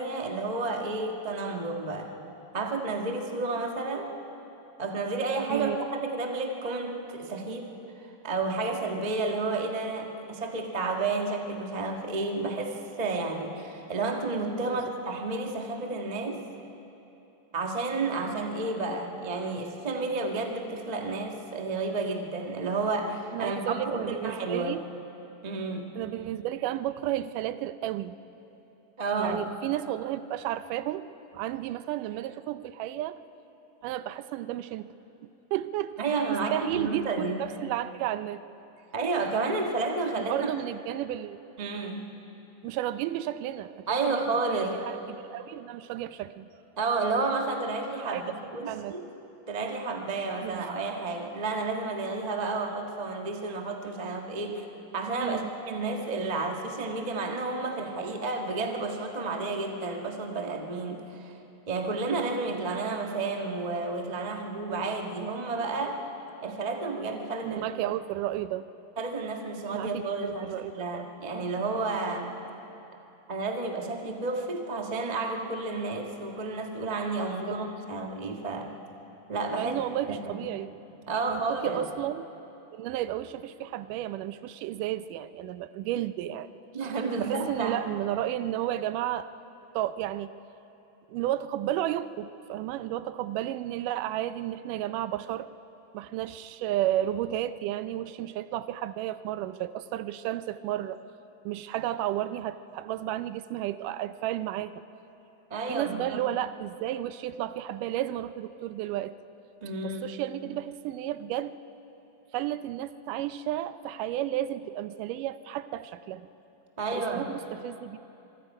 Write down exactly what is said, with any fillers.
اللي هو ايه تنمر بقى. عارفه تنزلي صوره مثلا او تنزلي اي حاجه وتلاقي حد كتب لك كومنت سخيف او حاجه سلبيه اللي هو ايه ده شكلك تعبان شكلك مش عارف ايه. بحس يعني اللي هو انت مضطره تستحملي سخافه الناس عشان عشان ايه بقى. يعني السوشيال ميديا بجد بتخلق ناس غريبه جدا اللي هو انا انا مش عايزه هقولك اقول انا كلمه بالنسبه حلوه. لي امم انا بالنسبه لي كمان بكره الفلاتر قوي. يعني اه في ناس والله مبقاش عارفاهم عندي، مثلا لما اجي اشوفهم في الحقيقه انا ببقى حاسه ان ده مش انت. ايوه انا معاكي في مستحيل دي النقطه تكون دي. نفس اللي عندي على النت. ايوه كمان الفلاتر برضه خلتنا. من الجانب ال... امم مش راضيين بشكلنا. هتلاقي ايوه مثلا خالص. في حد كبير قوي وانا مش راضيه بشكلي، اه اللي هو مثلا طلعت لي حاجه حبه في على النت. وشي طلعت لي حبايه مثلا او اي حاجه، لا انا لازم اداريها بقى واحط فاونديشن واحط مش عارف ايه عشان ابقى امم شبه الناس اللي على السوشيال ميديا، مع ان هم في الحقيقه بجد بشرتهم عاديه جدا بشرة بني ادمين. يعني كلنا لازم يطلع لنا مسام و- ويطلع لنا حبوب عادي. هم بقى الفلاتر بجد خلت انا معاكي قوي في الرأي ده، خلت الناس مش راضيه معاكي جدا خالص في عن الرأي ده. شكلها. يعني اللي هو انا لازم يبقى شكلي بيرفكت عشان اعجب كل الناس وكل الناس تقول عني اموره بالظبط، مش عارف ايه. ف لا مع بحس ان والله مش طبيعي اه منطقي خالص. اصلا ان انا يبقى وشي مفيش فيه حبايه. ما انا مش وشي ازاز، يعني انا ب- جلد يعني. بحس بالظبط. ان لا، من رأيي ان هو يا جماعه ط- يعني اللي هو تقبلوا عيوبكم، فاهمه؟ اللي هو تقبلي ان لا عادي ان احنا يا جماعه بشر، ما احناش آه، روبوتات. يعني وشي مش هيطلع فيه حبايه في مره، مش هيتأثر بالشمس في مره، مش حاجه هتعورني هت- غصب عني جسمي هيت- هيتفاعل معاها. في ايوه ناس بقى اللي هو بالظبط. لا ازاي وشي يطلع فيه حبايه، لازم اروح لدكتور دلوقتي. فالسوشيال ميديا دي أمم. بحس ان هي بجد خلت الناس عايشه في حياه لازم تبقى مثاليه في- حتى في شكلها، ايوه باسلوب مستفز جدا.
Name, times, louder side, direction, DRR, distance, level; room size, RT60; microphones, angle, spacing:
voice 1, 0.0-2.1 2.5-4.1 4.8-7.7 8.2-16.4 17.5-24.8 25.4-25.9 29.0-29.5 36.0-37.4 38.9-40.5 41.6-42.2 43.9-44.8 46.8-49.0 49.5-54.7 54.9-61.3 61.7-66.0 66.4-67.6 69.0-72.4 73.3-78.7 79.3-79.8 80.1-80.4 81.1-81.8 86.7-87.8 105.5-106.2 109.6-110.2 116.8-117.3, right 3 dB, 65° right, 2 dB, 0.4 m, -31 dB
voice 2, 14.5-14.9 23.3-24.8 26.0-28.2 29.2-31.1 31.3-33.2 33.8-34.9 35.5-38.6 40.2-41.4 42.6-44.2 44.5-46.5 48.1-48.2 48.7-49.0 50.4-50.7 55.2-55.5 67.4-68.7 69.7-71.0 77.5-77.6 79.5-80.7 81.1-82.3 82.7-86.5 87.2-89.3 89.7-90.3 91.1-95.5 95.9-101.0 101.5-104.8 105.7-109.1 109.8-111.6 112.3-116.3 116.9-118.0, right 13 dB, 85° right, 13 dB, 2.2 m, -32 dB
25.0 x 23.5 x 5.4 m, 3.0 s
omnidirectional pair, 3.7 m